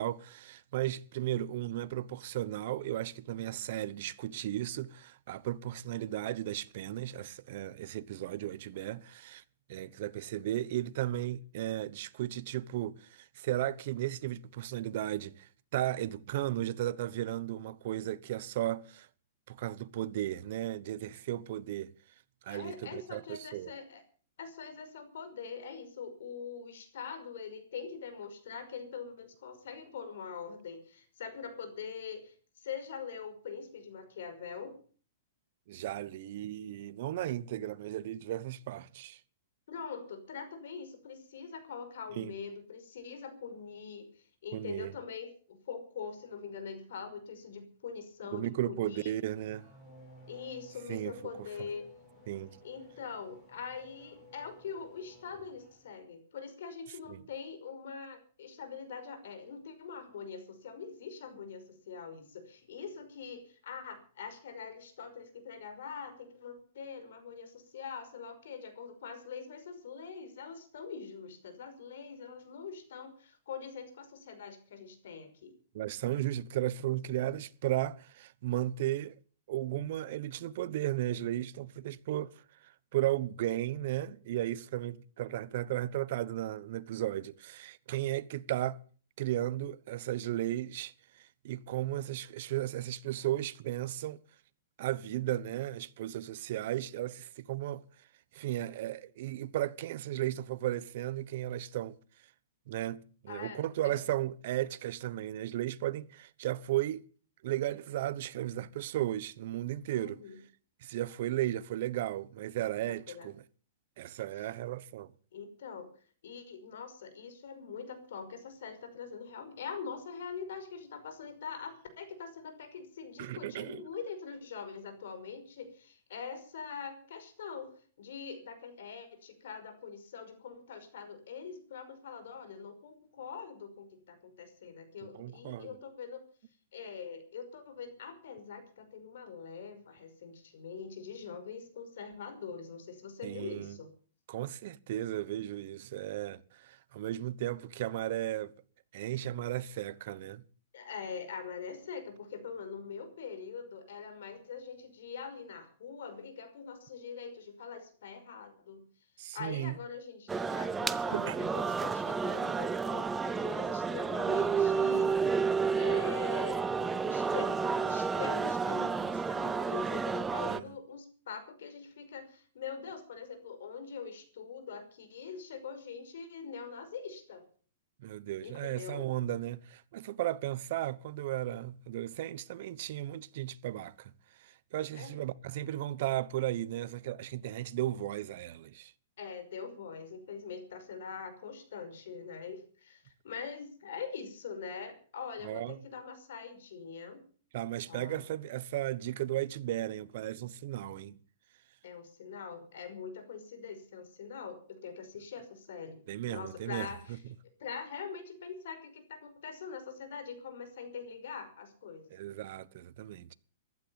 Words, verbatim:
Mas, primeiro, um, não é proporcional. Eu acho que também a série discute isso, a proporcionalidade das penas. essa- é, Esse episódio, o Whitbear, é, que você vai perceber. Ele também é, discute, tipo, será que nesse nível de proporcionalidade tá educando ou já tá, tá virando uma coisa que é só por causa do poder, né? De exercer o poder ali É, é sobre só aquela de pessoa. exercer, é é só exercer o poder, é isso. O Estado, ele tem que demonstrar que ele pelo menos consegue pôr uma ordem. Sabe, para poder... Você já leu O Príncipe de Maquiavel? Já li, não na íntegra, mas já li diversas partes. Pronto, trata bem isso. Precisa colocar o Sim, medo, precisa punir, entendeu? punir. Também o Foucault, se não me engano, ele fala muito isso de Do punição, de punir. micropoder, né? Isso, Sim, o Foucault fala. micropoder. Sim, Então, aí é o que o, o Estado eles seguem. Por isso que a gente não sim. tem uma estabilidade, é, não tem uma harmonia social, não existe harmonia social isso. Isso que, ah, acho que era Aristóteles que pregava, ah, tem que manter uma harmonia social, sei lá o quê, de acordo com as leis, mas as leis, elas estão injustas, as leis, elas não estão condizentes com a sociedade que a gente tem aqui. Elas são injustas porque elas foram criadas para manter alguma elite no poder, né? As leis estão feitas por, por alguém, né? E aí isso também está tá, tá, tá retratado na- no episódio. Quem é que está criando essas leis e como essas, as- essas pessoas pensam a vida, né? As posições sociais, elas se, se como, enfim, é, é- e, para quem essas leis estão favorecendo e quem elas estão, né? O Ah, quanto elas é, são éticas também, né? As leis podem, já foi legalizado escravizar pessoas no mundo inteiro. uhum, Isso já foi lei, já foi legal, mas era foi ético, né? Essa é a relação. Então, e nossa, isso é muito atual, que essa série está trazendo real, é a nossa realidade que a gente está passando, e tá, até que está sendo até que se discutir muito entre os jovens atualmente essa questão de, da que- ética, da punição, de como está o Estado. Eles próprios falando, olha, eu não concordo com o que está acontecendo aqui, Eu eu- e eu concordo. estou vendo, é, eu tô vendo, apesar que está tendo uma leva recentemente de jovens conservadores, não sei se você viu Sim, isso. com certeza eu vejo isso. É, ao mesmo tempo que a maré enche, a maré seca, né? É, a maré seca, porque pelo menos no meu período era mais a gente de ir ali na rua brigar por nossos direitos, de falar isso tá errado. Aí Sim. agora hoje em dia os jovens eles estão é, agindo mais assim, é, ousadamente, falando uns papos que a gente fica, meu Deus, por exemplo, onde eu estudo aqui, chegou gente neonazista, Meu Deus, é essa entendeu? onda, né? Mas se for para pensar, quando eu era adolescente, também tinha um monte de gente babaca. Eu acho que esses É. babacas sempre vão estar por aí, né? Só que acho que a internet deu voz a elas. É, deu voz, infelizmente está sendo a constante, né? Mas é isso, né? Olha, eu vou ter Ó, que dar uma saidinha, tá, mas pega tá? essa, essa dica do White Bear, hein? Parece um sinal, hein? É um sinal, é muita coincidência, é um sinal. Eu tenho que assistir essa série. Tem mesmo, Nossa, tem mesmo. para para realmente pensar o que está acontecendo na sociedade e começar a interligar as coisas. Exato, exatamente.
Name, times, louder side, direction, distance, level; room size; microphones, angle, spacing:
voice 1, 0.0-9.4 9.7-19.1 19.5-21.9 22.4-23.7 35.7-39.2 42.2-42.3 44.5-44.9 48.3-49.7 50.9-51.1 52.3-52.6 57.1-57.2 75.7-79.2 79.5-82.3 82.6-88.8 89.2-94.2 94.8-97.8 98.3-102.0 102.7-107.1 107.4-110.2 110.8-113.4 114.0-115.1 123.2-123.8 135.0-135.8 143.2-143.8 144.3-148.5 148.9-150.4 159.2-159.8 161.1-161.5 170.4-170.6 178.0-184.1 184.4-188.9 195.4-195.8 197.5-201.2 206.1-206.9 212.1-213.3, right 13 dB, 55° right, 1.1 m, -35 dB
voice 2, 22.5-24.0 24.4-34.8 39.7-49.1 50.3-51.9 52.6-75.5 103.3-104.0 109.9-110.4 112.9-113.3 114.4-114.5 115.3-115.9 116.2-127.7 128.0-136.2 136.7-143.9 150.7-158.8 159.3-165.2 165.7-177.4 178.4-179.0 184.9-185.2 189.2-197.2 197.9-198.2 201.8-207.2 207.6-212.1, left 6 dB, 70° left, 5.5 m, -43 dB
Race car auto racing / Accelerating revving vroom, 48.8-56.1, left 1 dB, 15° left, 7.9 m, -57 dB
sound 1, 160.3-170.6, right 5 dB, 10° right, 0.7 m, -31 dB
15.5 x 12.0 x 7.2 m
hypercardioid pair, 150°, 0 cm